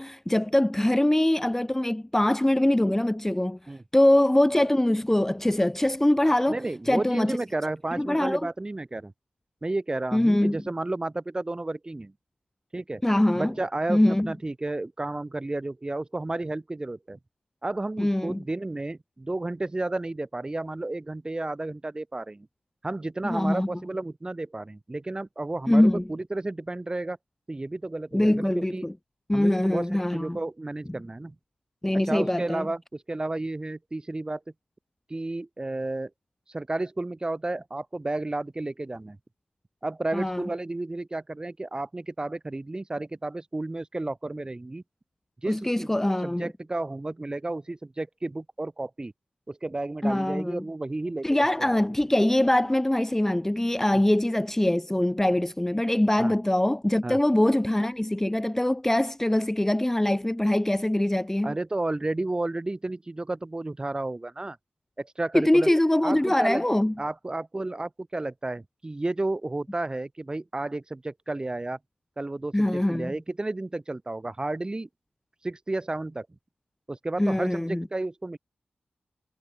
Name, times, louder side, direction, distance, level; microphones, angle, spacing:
voice 1, 0.0-3.6 3.9-6.6 6.9-7.4 8.0-8.5 10.1-10.6 13.0-13.5 13.9-14.3 18.0-18.4 23.2-23.8 25.7-26.0 28.1-28.9 29.3-30.4 31.8-32.7 40.1-40.5 45.5-46.5 50.0-50.6 51.2-61.5 65.3-66.9 72.5-73.1 77.2-77.9, left 1 dB, 10° left, 0.9 m, -23 dB
voice 2, 6.5-9.1 9.6-12.1 12.7-13.0 13.3-17.2 17.6-22.5 22.8-27.2 27.5-28.9 29.3-31.4 32.0-34.4 35.1-36.1 36.5-39.2 39.8-44.8 45.4-45.9 46.2-49.1 49.5-51.8 56.2-56.3 57.0-57.2 61.4-64.6 65.0-65.7 66.0-66.6 67.0-71.8 72.2-74.9 75.4-76.3 76.9-78.4, right 2 dB, 25° right, 3.6 m, -32 dB
wide cardioid pair, 90°, 4 cm